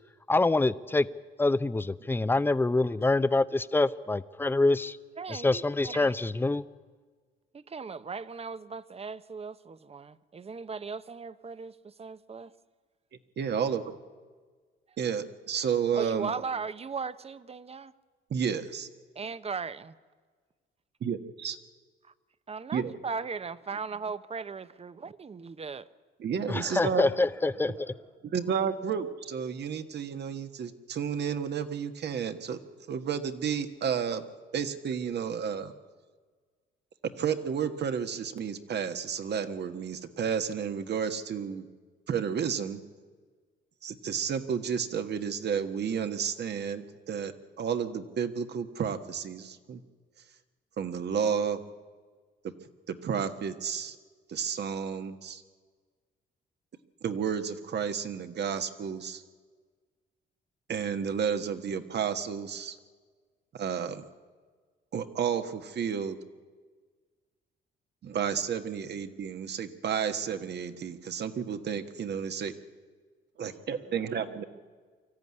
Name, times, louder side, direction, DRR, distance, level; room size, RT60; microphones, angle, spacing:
voice 1, 0.3-1.1 1.4-5.0 5.3-6.6 26.5-27.7, left 2 dB, 10° left, 14 dB, 0.7 m, -25 dB
voice 2, 5.2-6.1 7.5-12.5 16.0-17.9 19.1-20.0 22.0-22.1 22.5-25.9, right 5 dB, 30° right, 14 dB, 0.9 m, -38 dB
voice 3, 13.4-13.9 15.0-16.3 18.3-18.9 21.0-21.6 22.7-22.9 26.2-27.1 28.3-32.6 32.9-34.2 34.5-35.7 37.2-41.6 42.1-42.8 43.8-49.8 50.8-51.6 52.4-52.5 52.9-53.9 54.3-55.4 57.0-59.2 60.7-62.8 63.5-64.0 64.9-66.2 68.0-72.5 73.4-74.4, right 7 dB, 60° right, 8 dB, 1.5 m, -31 dB
voice 4, 27.8-28.8 73.3-74.5, right 3 dB, 85° right, -4 dB, 6.8 m, -56 dB
24.0 x 14.0 x 9.7 m, 1.5 s
cardioid pair, 90°, 20 cm